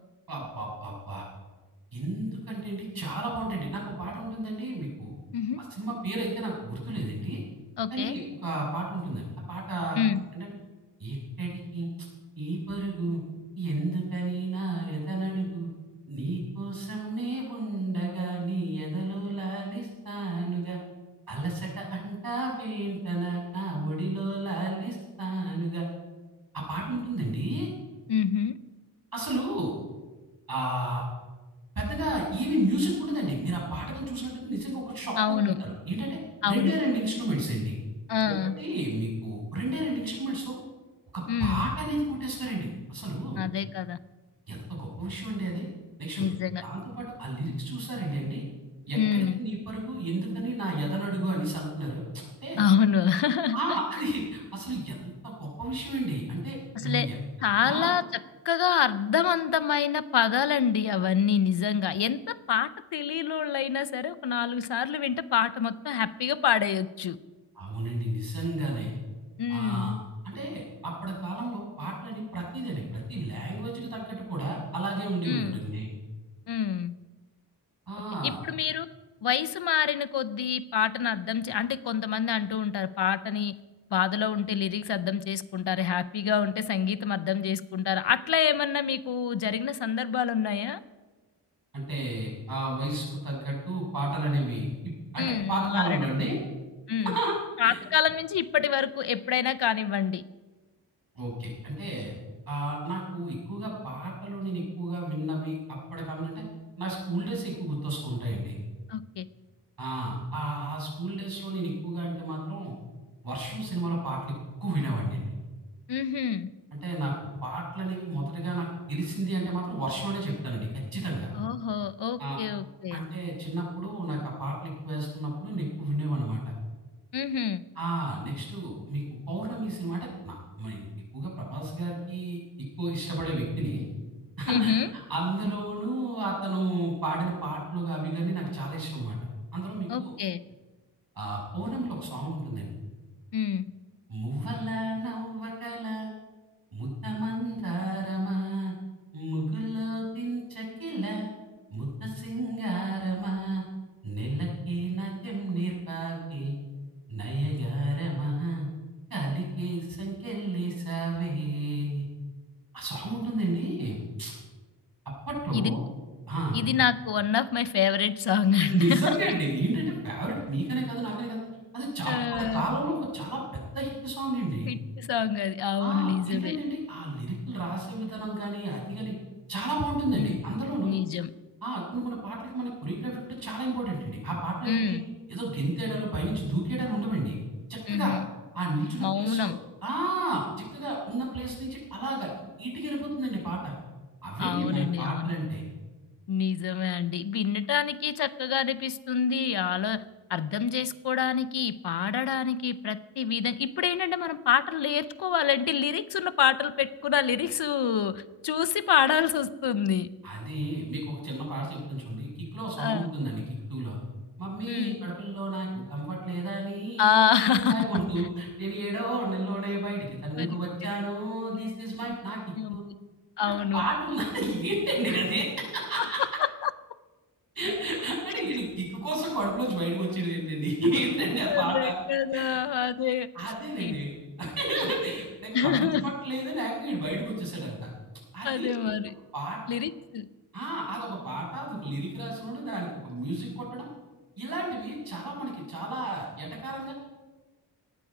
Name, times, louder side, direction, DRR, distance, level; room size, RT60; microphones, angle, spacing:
voice 1, 0.3-1.3 1.9-5.1 5.6-7.4 7.9-10.0 10.3-10.5 11.0-11.9 12.4-13.2 13.6-15.7 16.1-20.8 21.3-25.9 26.5-27.7 29.1-29.7 30.5-31.0 31.7-36.2 36.4-37.8 38.2-40.6 41.1-43.4 44.5-45.7 46.0-46.3 46.6-48.4 48.9-52.6 53.5-57.2 57.6-57.9 67.6-68.9 69.5-70.0 70.2-75.9 77.9-78.4 91.7-96.4 97.0-97.4 97.6-97.8 101.1-102.1 102.5-106.4 106.8-108.6 109.8-112.7 113.2-114.3 114.6-115.2 116.8-117.1 117.4-121.3 122.2-122.4 122.9-126.5 127.7-130.9 131.1-132.4 132.8-133.8 134.4-139.2 139.5-140.1 141.2-142.7 144.1-146.1 146.7-148.7 149.1-151.3 151.7-153.6 154.0-156.6 157.1-158.7 159.1-162.1 162.7-164.3 165.3-165.8 166.3-166.6 168.5-171.4 171.7-174.7 175.8-179.1 179.5-181.0 181.6-185.0 185.3-187.4 187.7-188.1 188.5-189.5 189.8-193.7 194.2-195.6 210.2-213.4 213.7-214.0 214.4-217.2 217.5-222.8 223.5-226.4 227.5-231.9 232.3-232.6 233.3-234.1 234.4-237.9 238.3-238.7 239.3-239.6 240.5-243.9 244.4-246.9, right 1 dB, 60° right, -2 dB, 6.4 m, -32 dB
voice 2, 7.8-8.1 10.0-10.2 28.1-28.5 35.2-35.6 36.4-36.8 38.1-38.6 41.3-41.7 43.4-44.0 46.2-46.6 48.9-49.4 52.6-53.6 56.8-57.1 57.4-58.0 58.4-67.2 69.4-70.0 75.3-75.6 76.5-76.9 78.2-78.9 79.2-83.6 83.9-90.8 95.2-96.0 96.9-97.1 97.6-100.2 108.9-109.3 115.9-116.5 121.4-123.0 127.1-127.6 134.5-134.9 139.9-140.4 143.3-143.7 165.5-165.8 166.5-169.2 172.1-172.6 174.7-176.6 180.1-180.4 180.8-181.3 184.7-185.1 187.9-188.3 189.0-189.6 194.4-195.3 196.3-200.0 200.3-210.1 212.8-213.1 214.7-215.1 217.0-217.9 220.4-220.9 221.5-221.6 222.6-222.8 223.4-223.8 226.6-226.7 231.5-233.3 233.8-234.0 234.8-234.9 235.5-236.1 238.4-239.1 239.7-240.3, left 8 dB, 80° left, 16 dB, 0.7 m, -27 dB
18.5 x 13.5 x 5.0 m, 1.3 s
wide cardioid pair, 90°, 40 cm